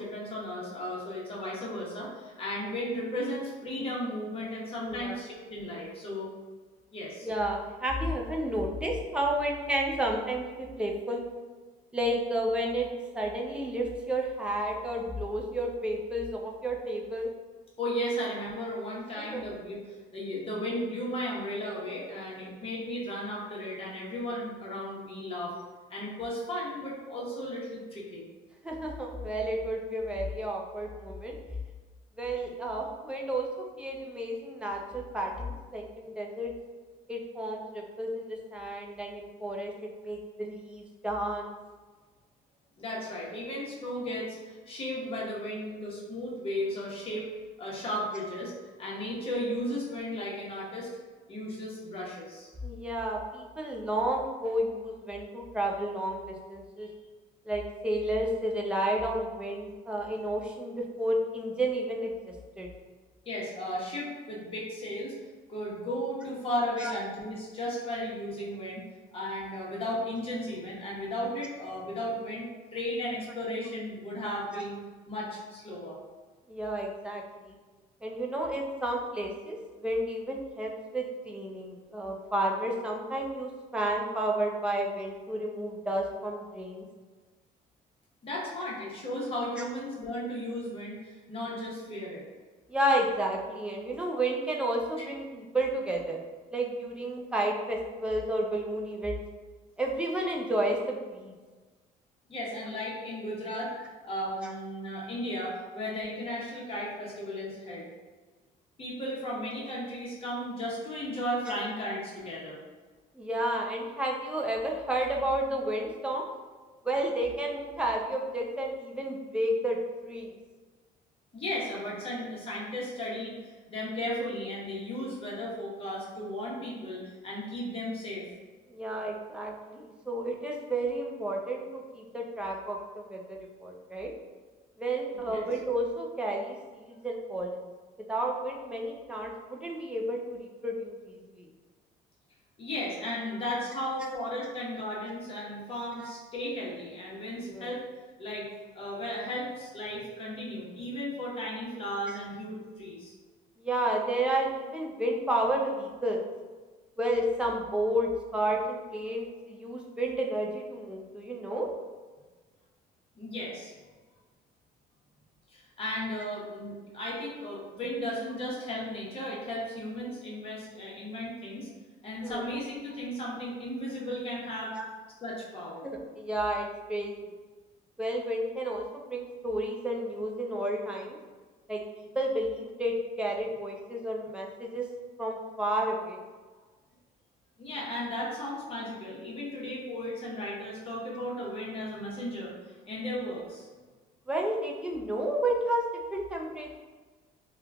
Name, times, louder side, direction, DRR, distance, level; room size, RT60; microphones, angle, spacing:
voice 1, 0.0-6.3 6.9-7.3 17.8-19.8 20.1-25.6 25.9-28.3 42.8-47.3 47.6-48.5 48.8-50.9 51.3-52.5 56.8-56.9 63.3-65.1 65.5-68.8 69.1-74.8 75.0-76.0 88.2-92.2 95.0-95.1 102.3-103.7 104.0-107.9 108.8-112.6 121.3-128.2 135.2-135.4 142.6-147.8 148.2-148.5 148.7-153.1 163.2-163.7 165.5-171.7 172.0-174.7 175.2-175.9 187.6-193.7, left 1 dB, 35° left, -5 dB, 0.9 m, -35 dB
voice 2, 4.8-5.2 7.2-11.2 11.9-12.9 13.1-17.3 19.1-19.4 28.6-31.3 32.2-33.5 33.8-36.5 37.1-39.7 40.0-41.5 52.6-56.9 57.5-62.7 66.8-66.9 74.5-74.6 76.5-77.5 78.0-86.8 89.6-89.7 92.7-96.2 96.5-99.2 99.8-101.3 104.4-104.5 111.5-111.6 113.1-116.2 116.8-119.8 120.0-120.3 128.7-134.1 134.8-137.6 138.1-141.5 146.0-146.1 147.5-147.7 152.1-152.2 153.6-156.2 157.0-161.7 172.2-172.5 174.7-174.9 175.8-177.1 178.0-181.2 181.7-184.9 185.2-186.2 194.3-195.8 196.1-196.8, right 1 dB, 5° right, -1 dB, 0.4 m, -31 dB
3.0 x 2.2 x 2.3 m, 1.4 s
cardioid pair, 110°, 17 cm